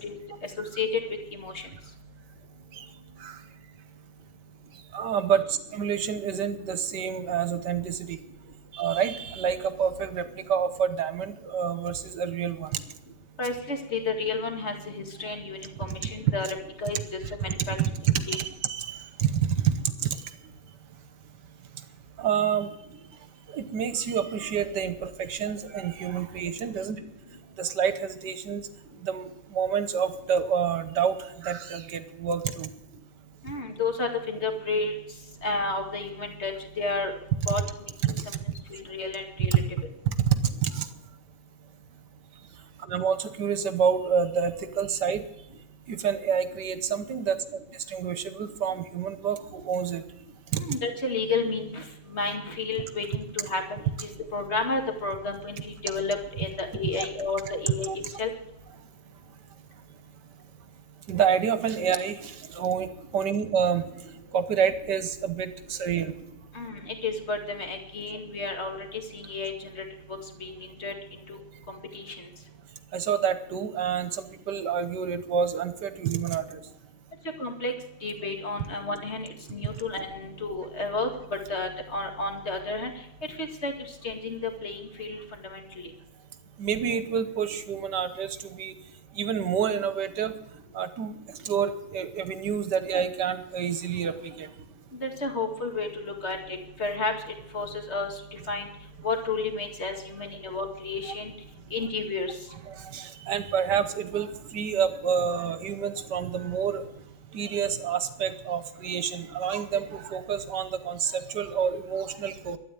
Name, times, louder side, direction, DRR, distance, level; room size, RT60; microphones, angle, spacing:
voice 1, 0.6-0.9 1.3-1.6 13.4-16.5 16.8-17.0 17.4-17.8 18.3-18.4 33.4-34.9 35.4-37.1 37.5-37.6 38.1-38.2 38.7-39.6 50.6-51.8 52.1-57.9 58.2-58.3 66.5-69.7 70.4-70.5 70.8-70.9 71.7-72.1 77.4-77.7 78.0-81.1 81.5-82.9 83.4-83.7 84.0-85.2 85.5-85.6 95.0-96.4 96.8-97.1 97.5-98.1 98.5-98.7 99.0-101.3 101.7-102.3, left 3 dB, 35° left, 3 dB, 2.4 m, -31 dB
voice 2, 4.9-8.2 8.7-12.7 17.6-20.2 22.2-22.7 23.5-27.0 27.6-28.7 29.0-32.7 38.0-38.2 39.4-39.6 40.1-40.9 42.9-45.3 45.9-47.4 47.9-50.0 50.5-50.6 57.0-57.1 57.9-58.0 61.1-63.9 64.3-66.1 72.9-76.6 86.6-88.7 89.1-90.4 90.7-91.2 91.4-94.5 102.7-106.8 107.3-112.6, right 7 dB, 65° right, 11 dB, 1.5 m, -28 dB
12.5 x 9.3 x 8.9 m, 0.85 s
omnidirectional pair, 2.1 m